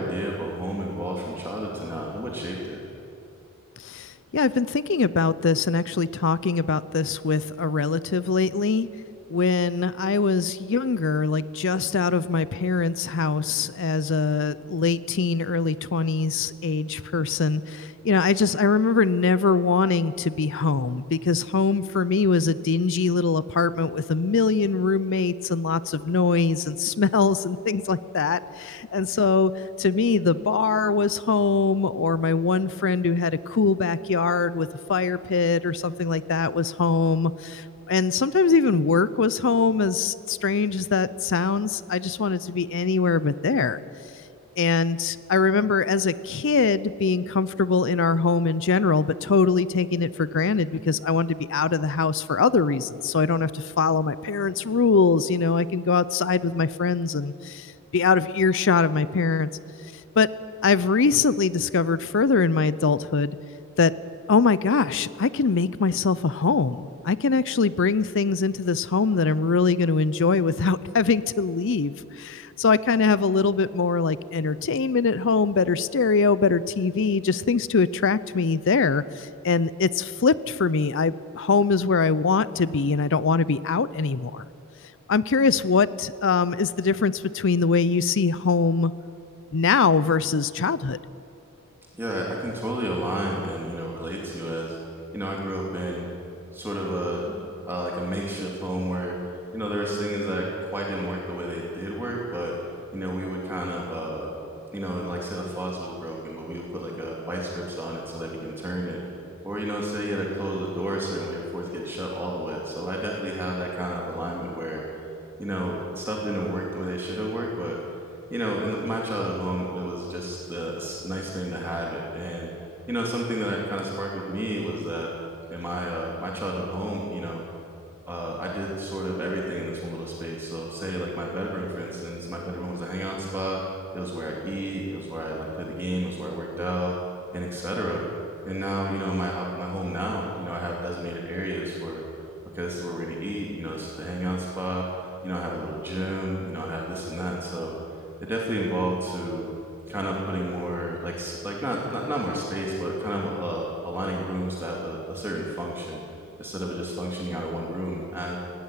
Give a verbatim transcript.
idea of a home involved from childhood to now. What shaped it? Yeah, I've been thinking about this and actually talking about this with a relative lately. When I was younger, like just out of my parents' house as a late teen, early twenties age person, you know, I just, I remember never wanting to be home because home for me was a dingy little apartment with a million roommates and lots of noise and smells and things like that. And so to me, the bar was home, or my one friend who had a cool backyard with a fire pit or something like that was home. And sometimes even work was home, as strange as that sounds. I just wanted to be anywhere but there. And I remember as a kid being comfortable in our home in general, but totally taking it for granted because I wanted to be out of the house for other reasons. So I don't have to follow my parents' rules. You know, I can go outside with my friends and be out of earshot of my parents. But I've recently discovered further in my adulthood that, oh my gosh, I can make myself a home. I can actually bring things into this home that I'm really going to enjoy without having to leave. So I kind of have a little bit more like entertainment at home, better stereo, better T V, just things to attract me there. And it's flipped for me. I home is where I want to be, and I don't want to be out anymore. I'm curious, what um, is the difference between the way you see home now versus childhood? Yeah, I can totally align and, you know, relate to you as, you know, I grew up in sort of a uh, like a makeshift home where, you know, there were things that quite didn't work the way they did work, but, you know, we would kind of, uh, you know, like say the faucet was broken, but we would put like a vice grips on it so that we can turn it. Or, you know, say you had to close the door so that your force gets shut all the way. So I definitely have that kind of alignment where, you know, stuff didn't work the way they should have worked, but, you know, in my childhood home, it was just a nice thing to have it. And, you know, something that kind of sparked with me was that in my uh, my childhood home, you know, uh, I did sort of everything in this one little space. So say like my bedroom, for instance, my bedroom was a hangout spot. It was where I eat. It was where I like played the game. It was where I worked out, and et cetera. And now, you know, my my home now, you know, I have designated areas for, okay, this is where we're gonna eat. You know, this is the hangout spot. You know, I have a little gym. You know, I have this and that. So it definitely involved to kind of putting more like like not not, not more space, but kind of uh, aligning rooms to have a, a certain function instead of it just functioning out of one room. And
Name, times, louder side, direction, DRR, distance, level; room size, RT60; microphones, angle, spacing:
voice 1, 0.0-2.8 91.9-94.8 95.1-96.1 96.5-97.4 97.7-99.2 99.5-102.5 102.9-104.3 104.7-109.0 109.4-114.8 115.4-117.8 118.3-122.5 122.9-125.1 125.5-127.4 128.1-133.6 133.9-136.9 137.3-138.0 138.4-142.0 142.5-144.8 145.2-147.8 148.2-149.5 149.9-156.0 156.4-158.4, equal, 10° right, -3 dB, 2.8 m, -31 dB
voice 2, 3.8-8.9 9.3-29.5 29.8-43.8 44.6-57.7 57.9-59.5 60.2-60.3 60.6-63.3 63.8-63.9 64.3-84.4 85.1-88.9 89.5-91.0, left 5 dB, 60° left, 18 dB, 0.6 m, -22 dB
18.5 x 17.5 x 9.2 m, 2.9 s
head